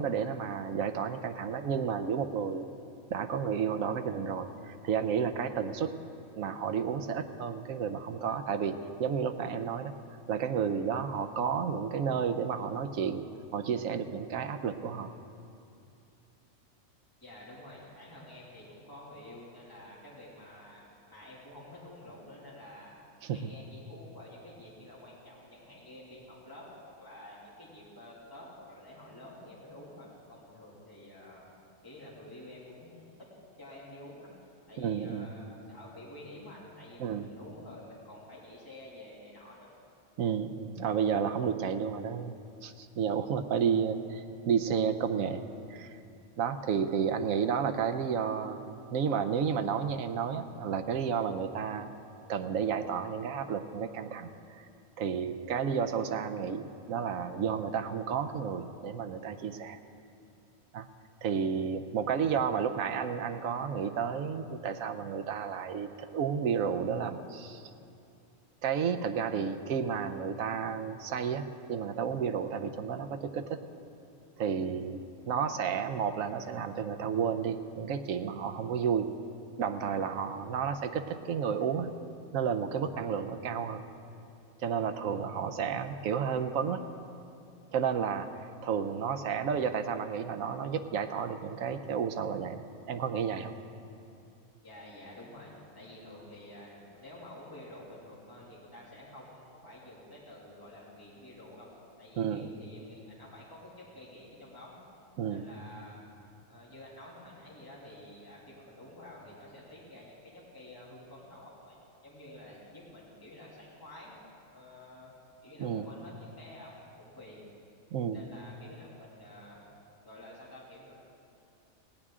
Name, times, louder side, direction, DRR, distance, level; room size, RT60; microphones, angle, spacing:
voice 1, 0.0-2.7 3.1-5.9 6.3-9.9 10.3-13.2 13.5-15.1 23.2-23.5 34.8-35.3 37.0-37.3 40.2-42.3 42.6-45.9 46.4-51.9 52.3-54.7 55.0-59.8 60.7-60.9 61.2-67.7 68.6-73.6 74.4-79.1 79.6-81.9 82.3-83.8 84.6-86.8 87.7-93.5 102.2-102.5 105.2-105.5 115.6-115.9 117.9-118.2, right 7 dB, 85° right, 7 dB, 1.1 m, -32 dB
voice 2, 17.2-22.9 23.2-31.5 31.8-33.1 33.6-34.3 34.7-39.7 94.6-101.7 102.0-104.8 105.3-106.0 106.5-111.7 112.0-114.2 114.5-115.1 115.4-117.5 118.0-119.6 120.0-121.0, left 1 dB, 15° left, -6 dB, 2.6 m, -50 dB
19.0 x 17.0 x 3.7 m, 2.6 s
omnidirectional pair, 1.4 m